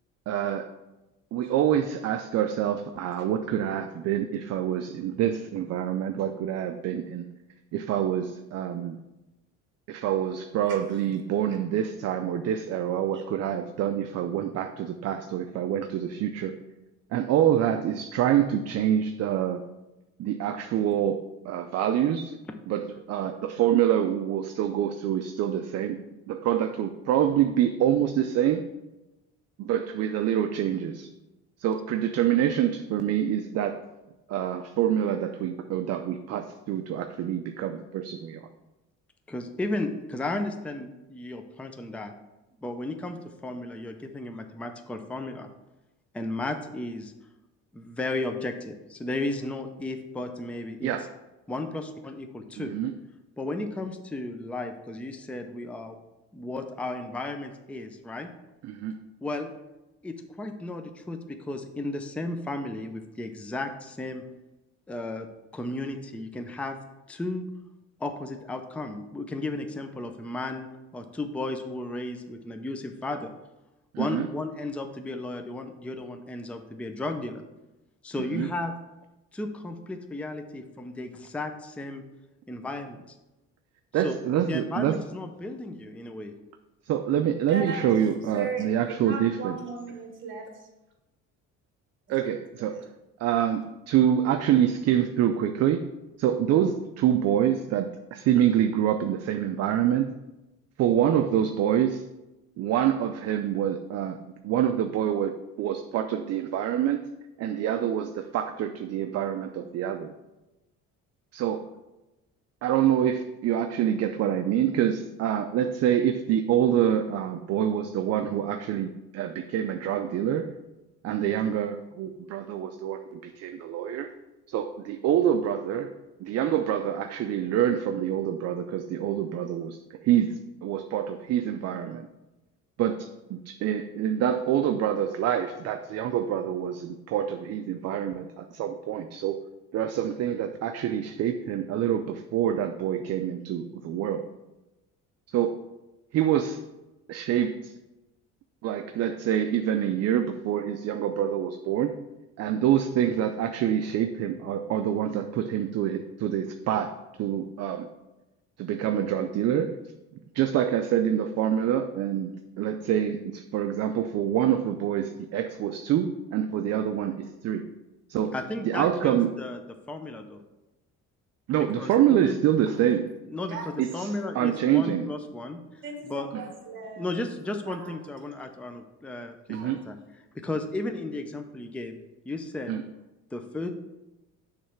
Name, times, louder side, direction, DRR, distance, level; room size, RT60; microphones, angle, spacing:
voice 1, 0.3-0.7 1.3-7.3 7.7-9.0 9.9-16.5 17.1-19.6 20.2-22.3 22.7-28.7 29.6-31.1 31.6-33.8 34.3-38.5 50.8-51.1 52.6-52.9 58.6-59.0 73.9-74.3 78.2-78.5 83.9-85.0 86.9-89.6 92.1-92.8 93.2-95.9 96.2-100.1 100.8-102.0 102.6-104.2 104.4-107.1 107.4-110.1 111.3-111.7 112.6-120.5 121.0-124.1 124.5-125.9 126.2-132.1 132.8-139.4 139.7-144.3 145.3-145.6 146.1-146.6 147.1-147.7 148.6-151.9 152.4-157.9 158.6-159.8 160.3-167.7 168.1-168.4 168.6-169.4 171.5-173.1 173.8-175.1 176.3-176.4 179.5-179.8 182.7-182.8, right 10 dB, 55° right, 7 dB, 0.4 m, -26 dB
voice 2, 39.3-42.1 42.6-45.5 46.1-47.1 47.7-50.9 51.5-52.7 53.4-56.0 56.3-58.3 59.2-59.5 60.0-64.2 64.9-65.3 65.5-66.8 67.1-67.5 68.0-70.7 70.9-73.3 74.0-77.4 78.0-78.7 79.3-82.0 82.5-83.2 83.9-84.2 84.5-86.3 168.3-169.6 169.9-170.4 171.8-172.4 173.3-175.6 176.0-176.3 177.0-180.0 180.3-182.0 182.3-182.7 183.3-183.7, left 2 dB, 5° left, 6 dB, 0.4 m, -34 dB
voice 3, 87.4-90.5 92.1-92.2 92.7-92.8 171.9-172.0 173.5-173.7 175.8-177.1 177.6-177.9 179.5-179.8, right 4 dB, 40° right, 2 dB, 1.3 m, -38 dB
6.7 x 3.2 x 5.8 m, 1.0 s
cardioid pair, 120°, 31 cm